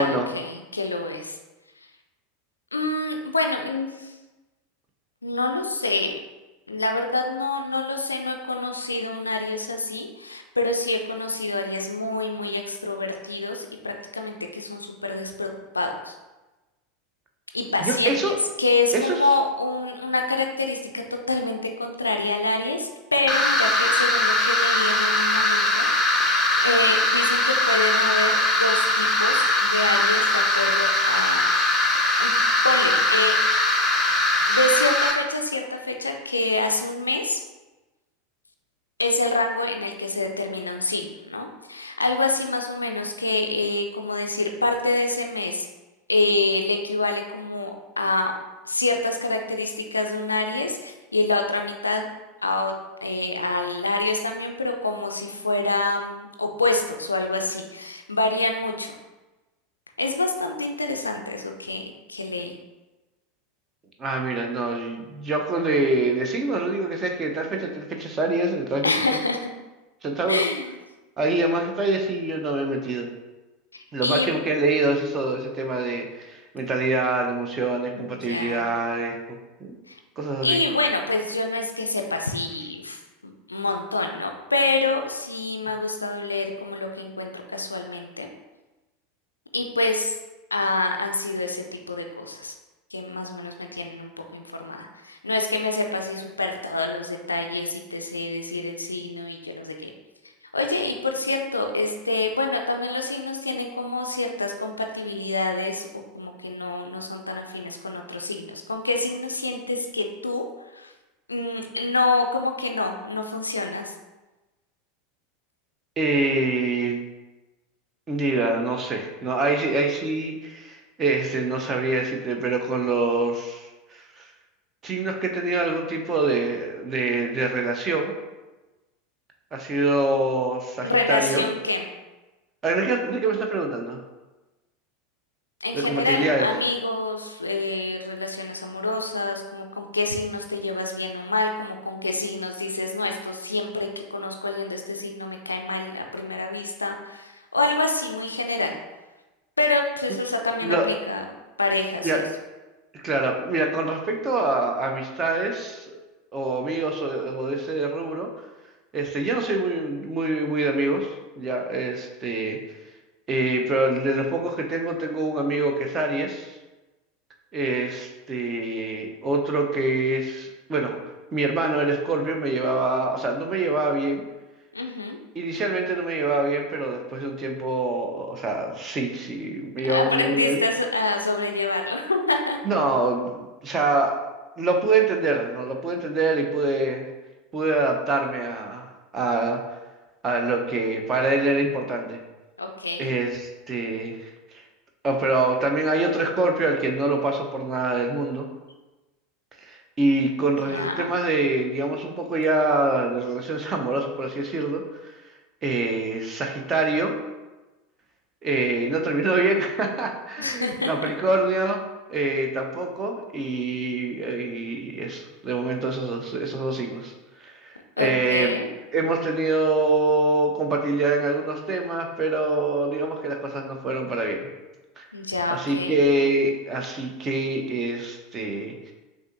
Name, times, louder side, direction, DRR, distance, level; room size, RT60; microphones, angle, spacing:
voice 1, 0.0-1.4 2.7-4.1 5.2-6.2 6.7-15.5 15.7-16.1 17.5-31.4 32.2-32.3 32.6-33.4 34.5-37.4 39.0-45.7 46.1-47.7 48.0-48.3 48.6-52.1 52.4-52.7 53.0-59.0 60.0-62.6 68.8-69.5 70.3-70.8 73.7-74.3 77.9-78.7 79.9-80.0 80.4-88.3 89.5-90.2 90.5-92.5 92.9-99.9 100.5-110.4 110.7-110.9 111.3-113.9 130.8-131.8 135.6-148.7 149.6-151.2 151.6-152.3 174.7-175.2 179.9-182.6 192.6-193.1 200.6-201.1 210.4-210.9 218.0-218.7 225.1-226.0, left 2 dB, 85° left, 6 dB, 0.3 m, -26 dB
voice 2, 17.8-18.4 18.9-19.2 64.0-68.9 70.0-70.4 71.2-73.1 73.9-79.1 79.6-79.8 80.2-80.6 116.0-117.0 118.1-124.3 124.8-128.1 129.5-131.4 132.6-134.0 135.7-136.5 150.6-150.9 152.0-152.2 152.9-156.0 156.3-158.3 158.9-162.6 163.3-166.5 167.5-171.0 171.3-174.2 175.3-180.6 182.6-184.2 184.6-187.1 187.5-188.9 189.1-189.8 190.2-192.2 193.0-194.6 195.0-198.5 199.6-204.8 205.6-207.1 208.4-211.8 212.1-217.1 217.4-218.5 218.9-224.5 225.0-225.1 225.5-228.7, right 2 dB, 30° right, 3 dB, 0.6 m, -25 dB
sound 1, 23.3-35.1, left 1 dB, 10° left, 0.8 m, -21 dB
6.0 x 2.6 x 2.5 m, 1.1 s
figure-of-eight pair, 80°, 0 cm